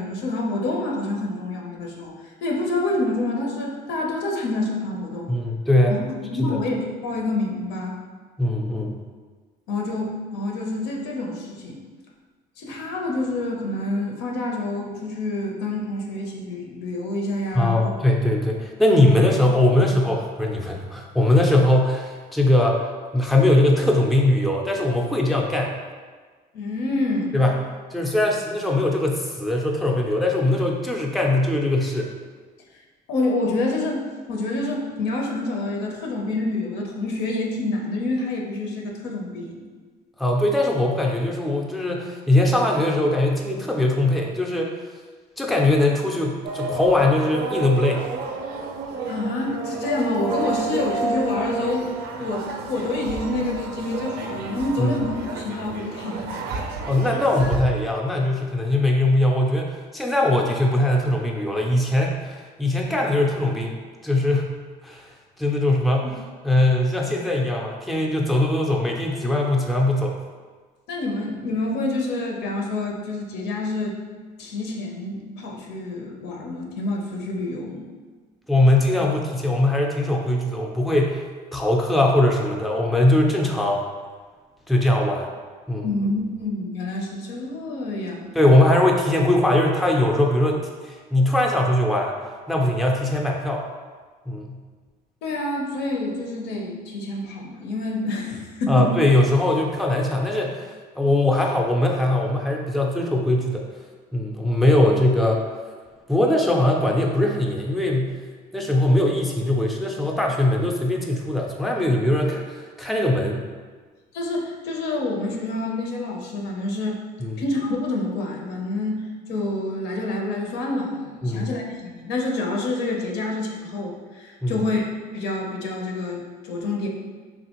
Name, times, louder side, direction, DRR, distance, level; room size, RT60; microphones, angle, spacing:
voice 1, 0.0-2.1 2.4-5.3 5.9-8.0 9.7-11.8 12.6-17.9 26.5-27.3 33.1-39.7 49.0-56.4 66.0-66.2 70.9-74.0 74.4-77.9 85.8-88.3 95.2-99.0 114.1-117.0 117.4-124.8 125.1-126.9, left 2 dB, 90° left, 0 dB, 0.6 m, -27 dB
voice 2, 5.3-5.9 6.4-6.6 8.4-9.0 17.5-25.7 27.3-27.6 27.9-32.1 40.2-44.7 45.4-48.1 54.8-55.0 56.9-63.8 64.0-64.5 64.8-65.1 65.4-66.2 66.4-70.1 78.5-81.2 81.5-83.8 84.7-85.3 85.7-85.9 88.4-93.7 94.3-94.6 98.7-100.7 101.0-103.6 104.1-105.4 106.1-108.1 108.5-113.5 117.2-117.4 121.2-121.5 124.4-124.6, left 1 dB, ahead, -1 dB, 0.4 m, -21 dB
sound 1, 46.4-57.6, right 4 dB, 80° right, 0.4 m, -31 dB
3.3 x 2.4 x 2.9 m, 1.4 s
cardioid pair, 110°, 17 cm